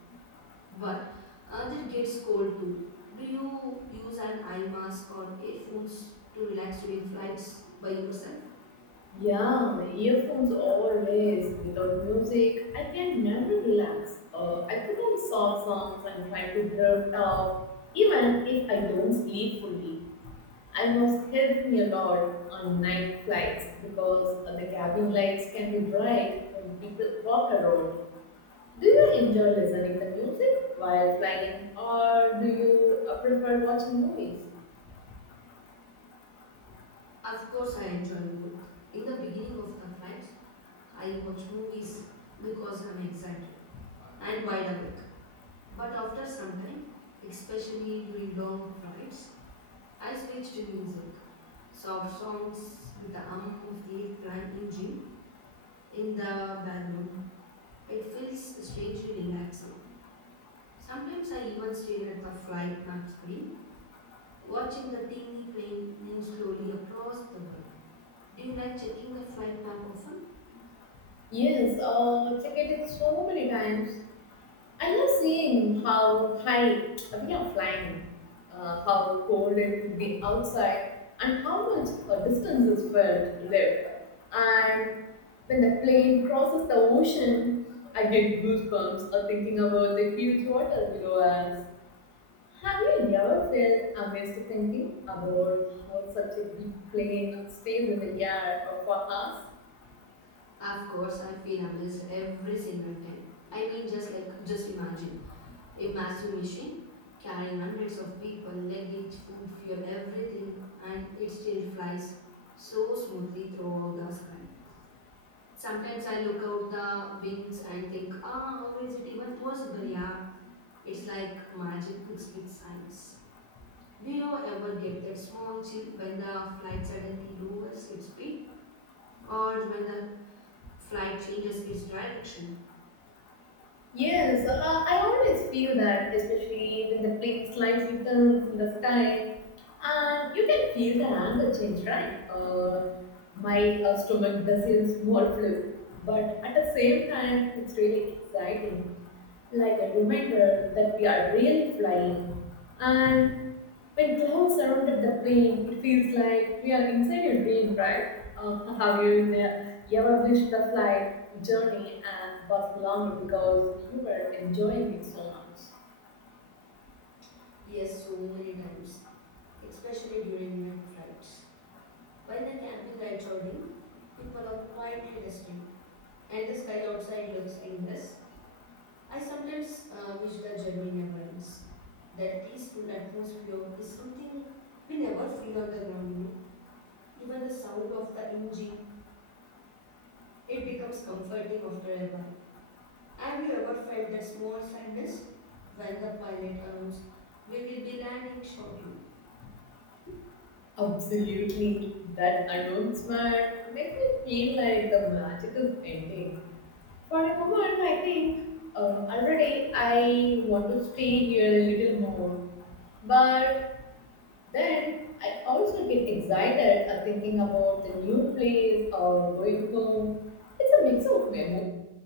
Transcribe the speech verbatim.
But uh, it gets cold too. Do you use an eye mask or earphones to relax during flights by yourself? Yeah, earphones always. Without music, I can never relax. Uh, I put on soft songs and try to drift off, even if I don't sleep fully. I was helped me a lot on night flights because uh, the cabin lights can be bright when people walk around. Do you enjoy listening to music while flying, or do you uh, prefer watching movies? Of course, I enjoy both. In the beginning of the flight, I watch movies because I'm excited and wide awake. But after some time, especially during long flights, I switch to music. Soft songs with the hum of the airplane engine in the background. It feels strangely relaxing. Sometimes I even stare at the flight map screen, watching the teeny plane move slowly across the world. Do you like checking the flight map often? Yes, uh, check it so many times. I love seeing how high we are flying, uh, how cold it could be outside, and how much uh, distance is felt left. And when the plane crosses the ocean, I get goosebumps uh, thinking about the huge water below us. Have you ever felt amazed thinking about how such a big plane stays in the air for us? Of course, I feel amazed every single time. I mean, just like, just imagine a massive machine carrying hundreds of people, luggage, food, fuel, everything, and it still flies so smoothly throughout the sky. Sometimes I look out the wings and think, ah, how is it even possible? Yeah, it's like magic mixed with science. Do you ever get that small chill when the flight suddenly lowers its speed or when the flight changes its direction? Yes, uh, I always feel that, especially when the plane slightly turns in the sky, and you can feel the angle change, right? Uh, my uh, stomach does a small flip, but at the same time, it's really exciting, like a reminder that we are really flying. And when clouds surrounded the plane, it feels like we are inside a dream, right? Uh, have you uh, ever wished the flight journey and was longer because you were enjoying it so much? Yes, so many times, especially during night flights. When the camping lights are dim, people are quietly resting, and the sky outside looks endless. I sometimes uh, wish the journey never ends. That peaceful atmosphere is something we never feel on the ground. You know? Even the sound of the engine, it becomes comforting after a while. Have you ever felt that small sadness when the pilot announced we will be landing shortly? Absolutely. That announcement makes me feel like the magic is ending. For a moment, I think uh, already I want to stay here a little more. But then I also get excited at thinking about the new place or going home. It's a mix of memories.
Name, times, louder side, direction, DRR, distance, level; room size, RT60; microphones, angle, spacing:
voice 1, 0.7-2.8 3.1-8.4 37.2-38.5 38.9-40.3 40.9-42.1 42.4-43.5 44.0-44.9 45.7-46.8 47.2-49.3 50.0-51.0 51.7-55.0 55.9-57.2 57.9-59.7 60.8-63.5 64.4-67.6 68.3-70.2 98.5-98.6 100.6-106.8 107.2-112.1 112.6-114.4 115.6-120.2 120.8-123.1 124.0-128.3 129.2-130.1 130.8-132.6 167.6-169.0 169.6-171.4 172.2-173.7 174.1-175.6 176.3-178.1 179.1-181.6 182.1-184.5 184.9-186.4 187.1-188.8 190.5-192.3 193.2-195.2 195.7-197.0 197.4-199.0 200.1-200.2, left 2 dB, 15° left, -9 dB, 1.1 m, -36 dB
voice 2, 9.1-14.0 14.3-17.5 17.9-19.9 20.7-22.2 22.5-23.5 24.0-26.7 27.0-27.9 28.8-34.3 71.3-73.8 74.8-76.8 77.1-78.0 78.5-80.8 81.2-83.7 84.3-84.9 85.5-87.5 87.9-91.5 92.6-95.5 95.9-96.5 96.9-97.4 97.7-99.3 133.9-139.2 139.8-142.8 143.4-145.5 146.0-147.4 147.8-148.0 148.3-148.8 149.5-152.3 152.8-153.3 154.0-158.0 158.4-159.5 159.9-161.1 161.3-163.6 163.9-165.3 200.8-206.2 207.1-208.4 208.7-212.3 213.0-213.6 214.5-214.9 215.2-220.1 220.6-221.6, left 3 dB, 75° left, 0 dB, 0.9 m, -26 dB
4.1 x 2.7 x 2.2 m, 0.92 s
omnidirectional pair, 2.4 m